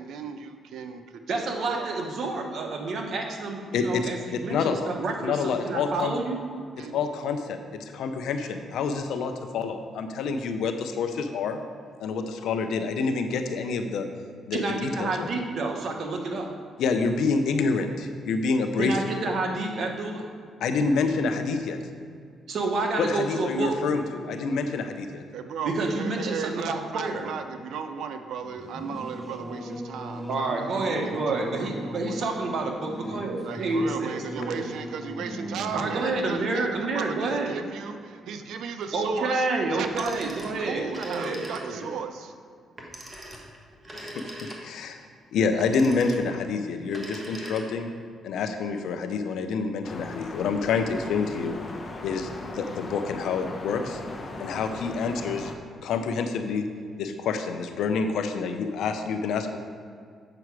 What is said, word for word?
then you can. That's a lot to absorb. Uh, you know, asking them. You it, know, it's it's not a stuff, it's not a lot. It's all con- It's all concept. It's comprehension. How is this a lot to follow? I'm telling you what the sources are and what the scholar did. I didn't even get to any of the. the can the I get details. The hadith though, so I can look it up? Yeah, you're being ignorant. You're being abrasive. Can I get the hadith, Abdullah? I didn't mention a hadith yet. So why gotta go to a book? What hadith are you referring to? I didn't mention a hadith yet. Hey, bro, because you mentioned hey, something about prayer. If you don't want it, brother, I'm not gonna let a brother waste his time. All right, go ahead, go ahead. But, he, but he's talking about a book. But go ahead. Like, hey, real, because you're wasting, because you're wasting time. All right, go ahead, Amir, Amir, go ahead. You, he's giving you the source. Okay, okay, go ahead. Go ahead. You got the source. Yeah, I didn't mention a hadith yet. You're just interrupting and asking me for a hadith when I didn't mention a hadith. What I'm trying to explain to you is the, the book and how it works and how he answers comprehensively this question, this burning question that you ask, you've been asking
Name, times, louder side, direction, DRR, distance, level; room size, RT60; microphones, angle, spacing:
voice 1, 0.0-1.2 1.6-2.3 6.8-7.1 25.3-30.7 31.0-32.2 33.4-39.5 39.7-42.3, right 6 dB, 80° right, 8 dB, 0.5 m, -36 dB
voice 2, 1.3-6.4 14.5-16.5 18.8-20.3 22.5-23.8 25.6-27.2 30.3-34.7 35.7-37.6 38.9-41.9, right 3 dB, 60° right, 2 dB, 1.2 m, -29 dB
voice 3, 3.7-4.1 4.5-4.9 5.2-6.2 6.9-11.6 12.0-14.1 14.5-15.3 16.8-18.9 20.6-21.8 23.0-25.2 43.9-45.0 45.3-47.9 48.2-51.6 52.0-54.0 54.4-55.5 55.8-56.6 57.0-59.6, left 4 dB, 80° left, 7 dB, 0.7 m, -27 dB
Singing / Musical instrument, 28.4-38.5, equal, 10° left, 0.9 m, -39 dB
Telephone, 39.8-42.0 42.8-44.9 45.6-46.4 46.8-48.0, right 1 dB, 25° right, 1.3 m, -41 dB
sound 1, 49.8-55.5, left 2 dB, 35° left, 0.9 m, -38 dB
7.8 x 5.9 x 4.7 m, 2.2 s
cardioid pair, 90°, 0 cm